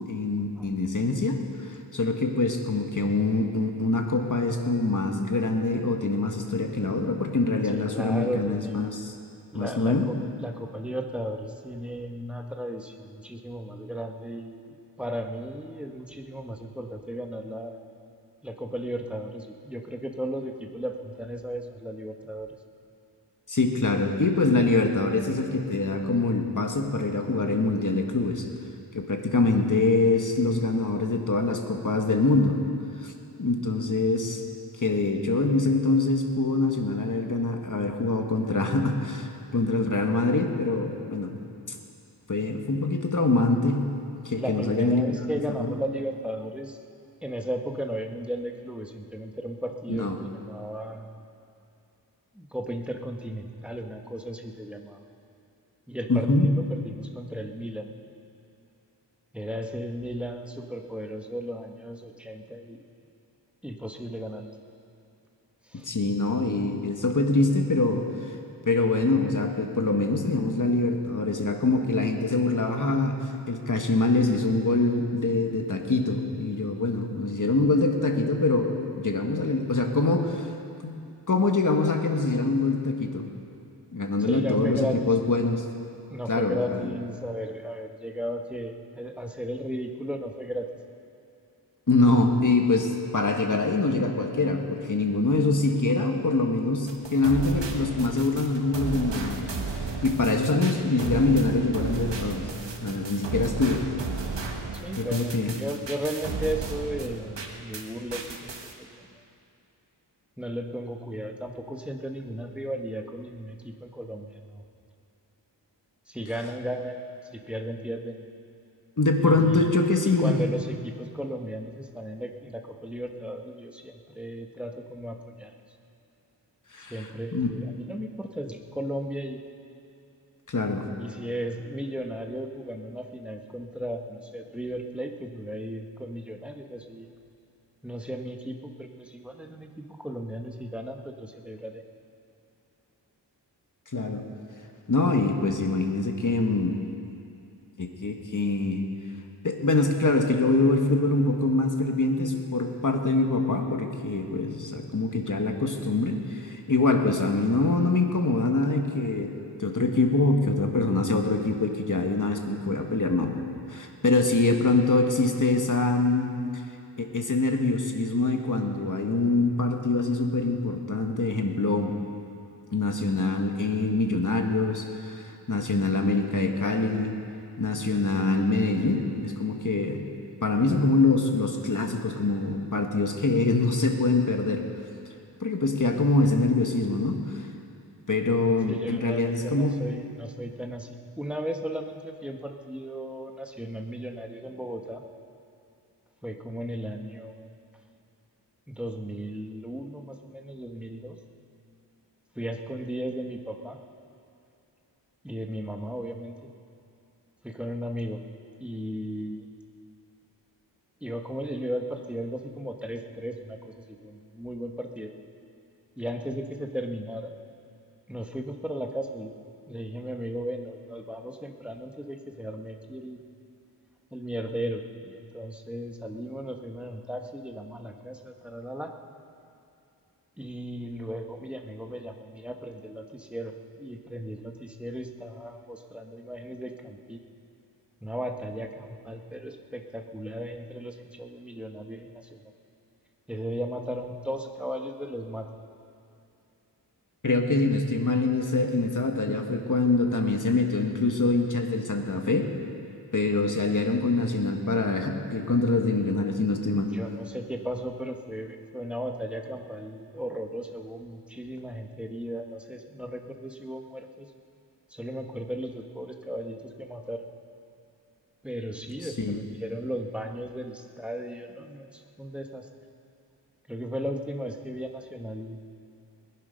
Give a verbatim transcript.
en, en esencia, solo que pues como que un- un- una copa es como más grande o tiene más historia que la otra, porque en realidad Sí, la claro, sudamericana es tiene más, más la, la, nueva. Co- la Copa Libertadores tiene una tradición muchísimo más grande y para mí es muchísimo más importante ganar la, la Copa Libertadores. Yo, yo creo que todos los equipos le apuntan es a eso, a la Libertadores. Sí, claro. Y pues la Libertadores es el que te da como el pase para ir a jugar el Mundial de Clubes, que prácticamente es los ganadores de todas las copas del mundo. Entonces, que de hecho en ese entonces pudo Nacional haber, gana- haber jugado contra, contra el Real Madrid, pero bueno, fue, fue un poquito traumante que, que La nos hayan primera vez eliminado de que esa ganamos forma. la Libertadores, en esa época no había Mundial de Clubes, simplemente era un partido que se No, llamaba Copa Intercontinental, una cosa así se llamaba. Y el ujú, partido lo perdimos contra el Milan. Era ese Milan superpoderoso de los años ochenta y imposible ganarle. sí, no, y eso fue triste, pero, pero bueno, o sea, pues por lo menos teníamos la Libertadores, era como que la gente se burlaba, "Ah, el Kashima les hizo un gol de, de taquito", y yo, bueno, nos hicieron un gol de taquito, pero llegamos a la, o sea, ¿cómo, cómo llegamos a que nos hicieran un gol de taquito? Ganándole Sí, a no todos fue los equipos gratis. buenos, No fue claro, o sea, gratis haber, haber llegado a que a hacer el ridículo, no fue gratis. no, y pues para llegar ahí no llega cualquiera, porque ninguno de esos siquiera, por lo menos, generalmente los que más se burlan son como los de Millonarios. Y para esos años ni siquiera Millonarios llegó a la Libertadores, o sea, ni siquiera estuvo. Sí, Fue como bueno, que, yo, yo realmente eso de, de burlas y cosas así no, no le pongo cuidado. Tampoco siento ninguna rivalidad con ningún equipo en Colombia, no. Si ganan, ganan, si pierden, pierden. de pronto yo que Y, y cuando sí, los equipos colombianos están en la, en la Copa Libertadores, yo siempre trato como de apoyarlos. Siempre, a mí no me importa, es Colombia y, claro, y si es Millonarios jugando una final contra, no sé, River Plate, pues voy a ir con Millonarios, así no sea mi equipo, pero pues igual es un equipo colombiano y si ganan, pues lo celebraré. claro. No, y pues imagínense que, mm, que, que, que- eh, bueno, es que claro, es que yo veo el fútbol un poco más ferviente es por parte de mi papá, porque pues, o sea, como que ya la costumbre. Igual, pues a mí no, no me incomoda nada de que de otro equipo o que otra persona sea otro equipo y que ya de una vez como que voy a pelear, no. Pero sí de pronto existe esa, mm, e- ese nerviosismo de cuando hay un partido así súper importante, ejemplo, Nacional eh, Millonarios, Nacional América de Cali, Nacional Medellín. Es como que para mí son como los, los clásicos, como partidos que no se pueden perder, porque pues queda como ese nerviosismo, ¿no? Sí, Pero yo en realidad es realmente no como, soy, no soy tan así. Una vez solamente fui a un partido nacional Millonarios en Bogotá, fue como en el año dos mil uno más o menos, dos mil dos. Fui a escondidas de mi papá y de mi mamá, obviamente. Fui con un amigo y iba como yo iba al partido, algo así como tres tres una cosa así, fue un muy buen partido. Y antes de que se terminara, nos fuimos para la casa y le dije a mi amigo, ven, nos, nos vamos temprano antes de que se arme aquí el, el mierdero. Y entonces salimos, nos fuimos en un taxi, llegamos a la casa, taralala. Y luego mi amigo me llamó, mira, prende el noticiero. Y prendí el noticiero y estaba mostrando imágenes del Campín. Una batalla campal, pero espectacular ahí entre los hinchas de Millonarios y Nacional. Ese día mataron dos caballos de los mates. creo que si no estoy mal en esa, en esa batalla fue cuando también se metió incluso hinchas del Santa Fe, pero se aliaron con Nacional para ir contra los de Millonarios, si no estoy mal. Yo no sé qué pasó, pero fue, fue una batalla campal horrorosa. Hubo muchísima gente herida. No sé, no recuerdo si hubo muertos. Solo me acuerdo de los dos pobres caballitos que mataron. Pero sí, Sí. destruyeron los baños del estadio. No, no, eso fue un desastre. Creo que fue la última vez que vi a Nacional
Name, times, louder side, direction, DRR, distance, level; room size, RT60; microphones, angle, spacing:
voice 1, 0.1-9.2 9.5-10.1 23.5-28.5 28.9-32.6 33.0-33.1 33.4-34.4 34.8-41.4 42.3-43.9 44.2-45.1 45.7-45.8 49.9-50.2 56.1-56.5 65.8-68.0 68.7-80.5 80.8-80.9 81.3-83.3 83.9-85.6 86.3-86.9 91.9-102.5 102.8-103.8 104.9-105.5 119.0-120.4 126.7-127.5 130.5-130.9 143.9-144.2 144.9-146.8 147.8-148.8 149.4-159.3 159.6-166.6 167.0-171.9 172.7-177.1 177.6-180.0 180.4-184.6 185.4-187.5 188.1-189.9 247.2-252.5 253.1-256.9 269.0-269.4, left 3 dB, 45° left, 3 dB, 1.5 m, -24 dB
voice 2, 7.7-8.9 9.5-17.9 18.4-22.5 44.3-46.8 47.2-51.2 52.3-55.0 55.9-57.9 59.3-62.8 63.6-64.5 65.7-65.9 84.3-85.1 86.1-90.7 104.7-109.1 110.4-114.6 116.1-118.2 119.2-119.7 120.0-125.6 126.9-129.4 131.0-137.1 137.8-141.8 188.7-195.0 196.2-197.6 198.7-201.2 202.3-203.8 205.2-206.4 207.4-208.2 208.6-209.5 211.0-215.1 216.0-217.3 218.1-219.3 219.7-223.2 224.1-228.9 230.4-237.2 238.0-242.5 243.3-245.5 256.7-264.3 264.9-267.3 268.4-272.7 273.7-275.6, equal, 5° right, 3 dB, 1.3 m, -35 dB
sound 1, 96.9-107.8 108.1-108.7, right 4 dB, 75° right, 1.5 m, -34 dB
20.5 x 11.0 x 5.3 m, 2.6 s
wide cardioid pair, 75°, 44 cm